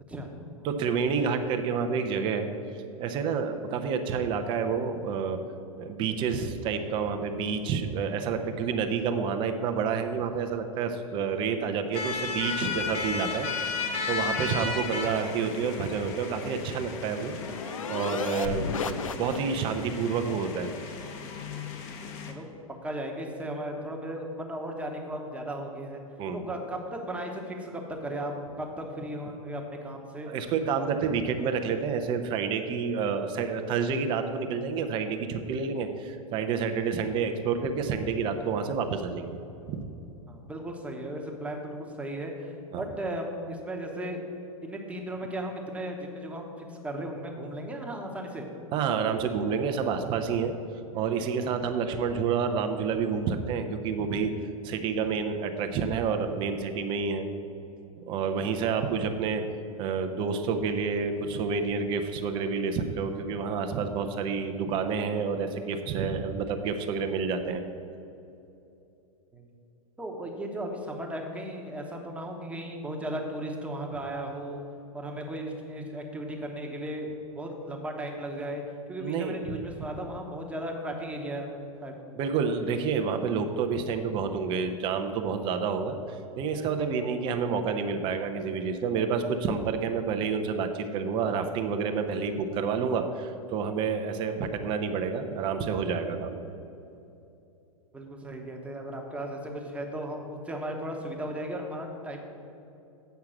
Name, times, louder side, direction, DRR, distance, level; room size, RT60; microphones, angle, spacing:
voice 1, 0.6-2.5 3.0-5.4 5.8-13.5 14.1-17.3 17.9-20.7 26.2-26.5 30.3-39.4 39.7-39.9 42.7-42.8 48.7-50.6 50.9-54.3 54.6-57.3 58.1-59.4 59.8-67.6 79.0-79.6 82.1-96.4, right 5 dB, 25° right, 6 dB, 0.7 m, -29 dB
sound 1, 11.9-22.3, left 5 dB, 35° left, 1.0 m, -35 dB
sound 2, 16.2-19.8, left 5 dB, 65° left, 0.6 m, -34 dB
voice 2, 22.8-26.0 26.3-28.3 28.6-30.3 40.3-44.2 44.6-48.5 69.3-69.5 70.0-74.6 74.9-77.1 77.3-78.6 78.9-81.9 97.9-102.2, right 1 dB, 5° right, 1 dB, 1.1 m, -36 dB
8.0 x 5.7 x 7.6 m, 2.8 s
figure-of-eight pair, 100°, 18 cm